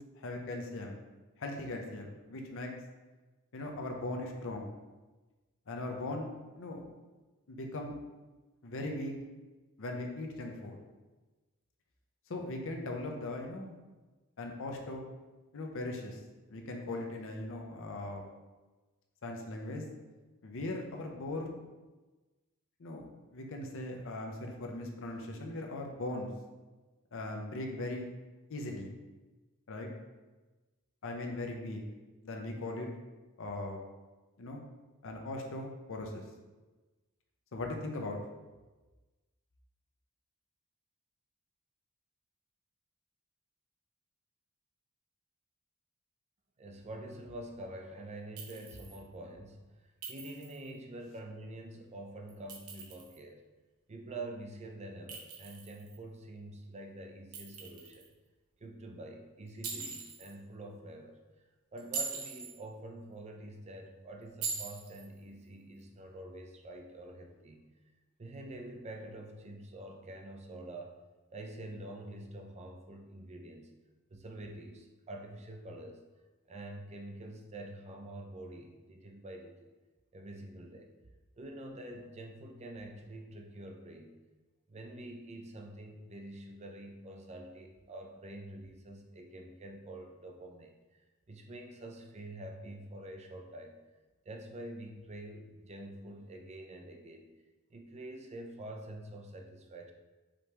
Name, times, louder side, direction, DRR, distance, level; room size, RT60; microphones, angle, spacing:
voice 1, 0.2-1.0 1.4-2.7 3.5-4.7 5.7-6.8 7.5-7.9 8.6-9.1 9.8-10.8 12.3-13.7 14.4-15.1 15.5-16.2 16.5-18.3 19.2-19.8 20.4-21.5 22.8-23.0 23.3-26.3 27.1-28.1 28.5-28.9 29.7-29.9 31.0-31.8 32.2-32.9 33.4-33.8 34.4-34.6 35.0-36.2 37.5-38.2, left 2 dB, 60° left, 2 dB, 0.7 m, -39 dB
voice 2, 46.6-53.4 53.9-58.1 58.6-61.2 61.7-67.6 68.2-71.0 71.3-73.7 74.1-76.0 76.5-79.7 80.1-80.9 81.4-84.1 84.7-93.8 94.2-97.3 97.7-99.9, right 1 dB, 30° right, 3 dB, 0.4 m, -46 dB
Chink clink, 48.4-49.0 50.0-50.7 52.3-53.2 55.1-56.0 57.3-58.1 59.6-60.3 61.8-62.6 64.4-65.1, right 5 dB, 85° right, 0.8 m, -41 dB
5.1 x 3.3 x 2.9 m, 1.2 s
head